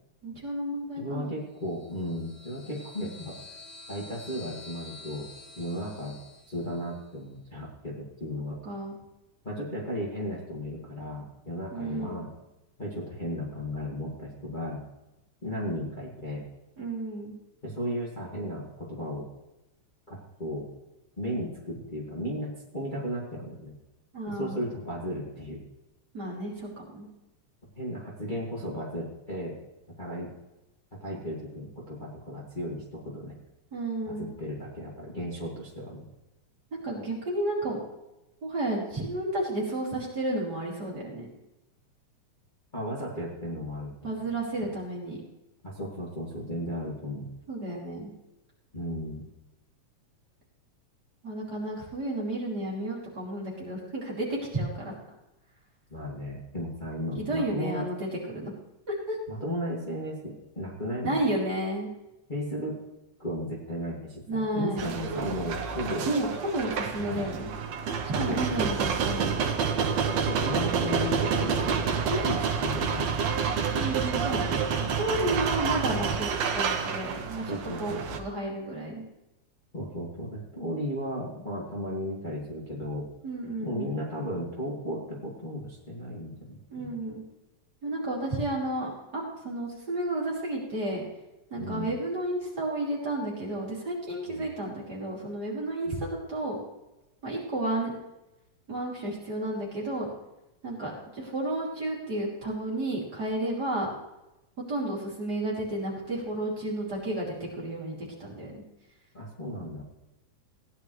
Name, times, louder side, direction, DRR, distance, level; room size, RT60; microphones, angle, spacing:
voice 1, 0.2-1.3 8.6-9.0 11.7-12.2 16.8-17.3 24.1-24.6 26.1-27.1 33.7-34.3 36.7-37.8 38.4-41.3 44.0-45.2 47.5-48.1 51.2-55.0 57.3-58.5 58.9-59.2 61.0-61.9 64.3-64.9 66.0-67.5 68.0-69.4 73.8-74.6 75.0-79.1 83.2-83.9 86.7-87.2 87.8-91.0 91.5-96.6 97.2-97.9 98.7-100.1 100.6-103.9 104.7-108.5, right 1 dB, 35° right, -5 dB, 3.4 m, -32 dB
voice 2, 1.0-3.4 3.9-5.3 5.5-6.2 6.5-8.6 9.4-12.3 12.8-14.8 15.4-16.5 17.6-19.3 20.1-20.7 21.2-23.7 24.3-25.6 27.7-29.6 30.0-30.3 31.0-33.4 34.2-36.0 42.7-44.3 45.6-47.3 48.7-49.3 55.9-57.9 59.3-61.2 62.3-62.8 63.2-66.1 67.0-67.3 68.1-68.7 70.2-73.2 75.2-75.4 77.5-78.0 79.7-83.1 83.6-86.9 91.5-91.9 94.3-94.5 95.9-96.0 109.1-109.8, equal, 20° left, -5 dB, 2.0 m, -35 dB
Horror Stalker, 1.6-7.0, left 3 dB, 40° left, 4.9 m, -49 dB
sound 1, 64.8-78.2, right 6 dB, 70° right, 2.1 m, -28 dB
16.5 x 10.5 x 3.2 m, 0.96 s
omnidirectional pair, 3.3 m